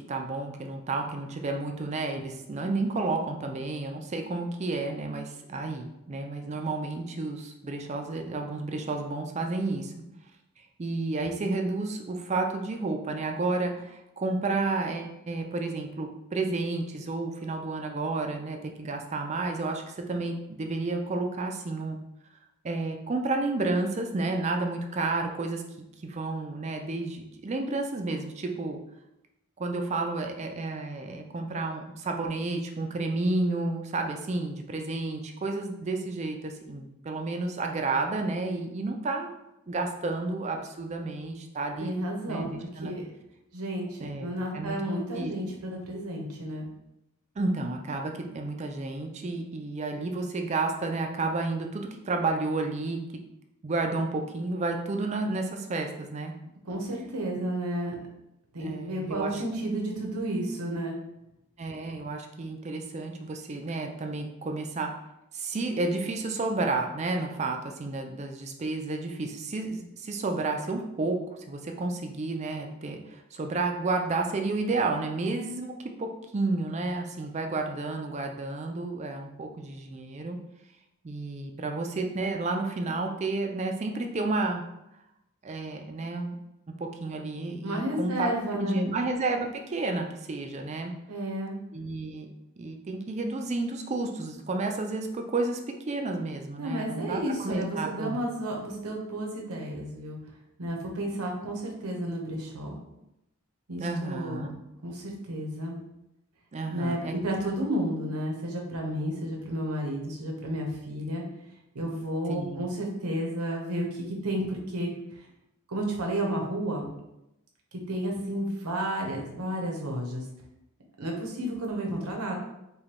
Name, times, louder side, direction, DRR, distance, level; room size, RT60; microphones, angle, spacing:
voice 1, 0.1-9.9 10.8-22.0 22.6-25.6 26.0-28.8 29.6-39.3 39.7-41.9 42.3-42.9 44.0-44.3 44.5-44.8 45.1-45.3 47.4-53.0 53.6-56.3 58.6-59.4 61.6-64.9 65.3-80.4 81.0-84.6 85.4-86.4 86.8-90.9 91.7-92.3 92.6-95.6 95.9-98.2 103.8-104.6 106.5-107.2 112.3-112.7, right 3 dB, 30° right, 4 dB, 0.3 m, -31 dB
voice 2, 41.8-43.0 43.5-46.7 56.6-57.9 58.5-61.0 87.6-88.9 91.1-91.6 96.6-100.2 100.6-102.8 103.7-105.8 106.7-111.2 111.7-115.2 115.7-116.9 117.9-120.2 121.0-122.3, right 1 dB, 90° right, 0 dB, 0.9 m, -32 dB
4.9 x 2.3 x 2.9 m, 0.87 s
head